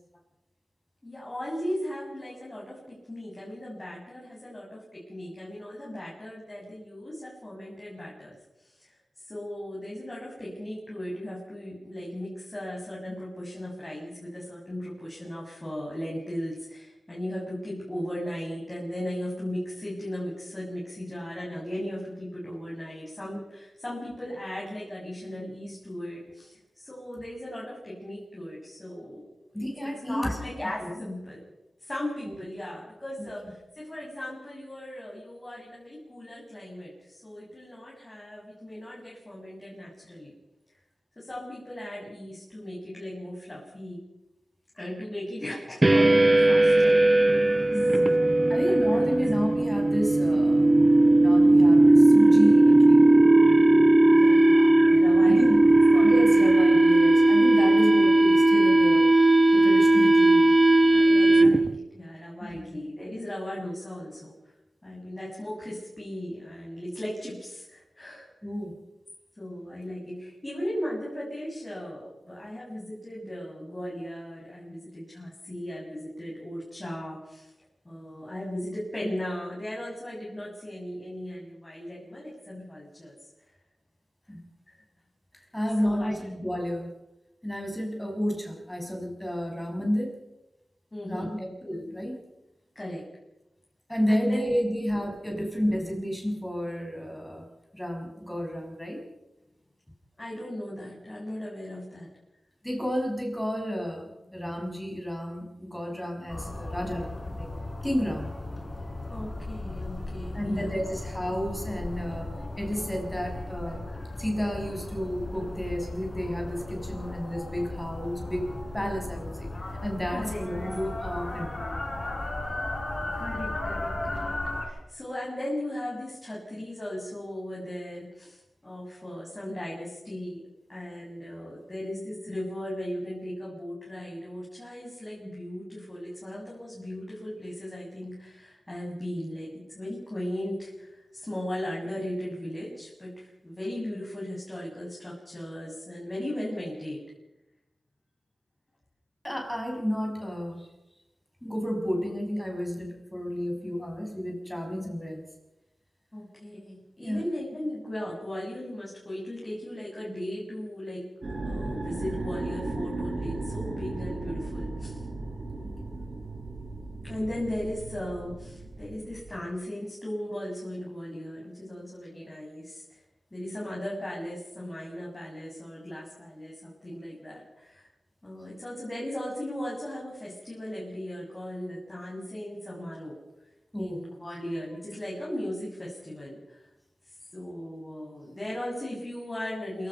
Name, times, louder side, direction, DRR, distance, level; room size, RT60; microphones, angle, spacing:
voice 1, 1.0-29.7 30.0-31.4 31.8-40.3 41.2-44.0 44.7-47.0 47.3-47.5 47.9-49.1 54.1-55.6 55.9-56.1 60.9-64.4 64.8-68.3 69.4-77.5 77.8-83.5 84.7-84.8 85.4-85.5 85.8-86.2 90.9-91.5 92.7-93.0 94.1-94.5 100.2-102.1 109.1-110.8 113.7-113.8 120.1-120.4 123.2-124.3 124.6-130.4 130.7-147.0 156.1-161.1 161.4-165.0 167.0-173.0 173.3-177.9 178.2-183.2 183.8-186.6 187.0-189.9, left 1 dB, 25° left, -5 dB, 7.4 m, -37 dB
voice 2, 29.5-30.4 30.8-31.0 32.2-32.4 33.2-33.5 47.7-48.1 48.5-50.7 51.2-53.1 55.3-55.6 56.0-59.1 59.5-60.4 62.4-62.6 68.4-68.7 84.3-84.5 85.5-86.9 87.4-90.2 91.1-92.2 93.9-97.5 97.7-99.0 102.6-107.5 107.8-108.3 110.3-112.3 112.6-113.8 114.2-119.5 119.8-121.7 121.9-122.1 149.2-150.7 151.4-155.2 157.0-157.2 165.6-166.0 183.7-184.0, equal, 5° left, 1 dB, 6.7 m, -31 dB
sound 1, 45.8-61.7, right 2 dB, 25° right, 0.9 m, -18 dB
sound 2, 106.3-124.7, left 2 dB, 40° left, 4.8 m, -36 dB
sound 3, 161.2-169.5, right 2 dB, 55° right, 5.9 m, -36 dB
27.0 x 17.0 x 5.8 m, 0.92 s
wide cardioid pair, 75°, 0 cm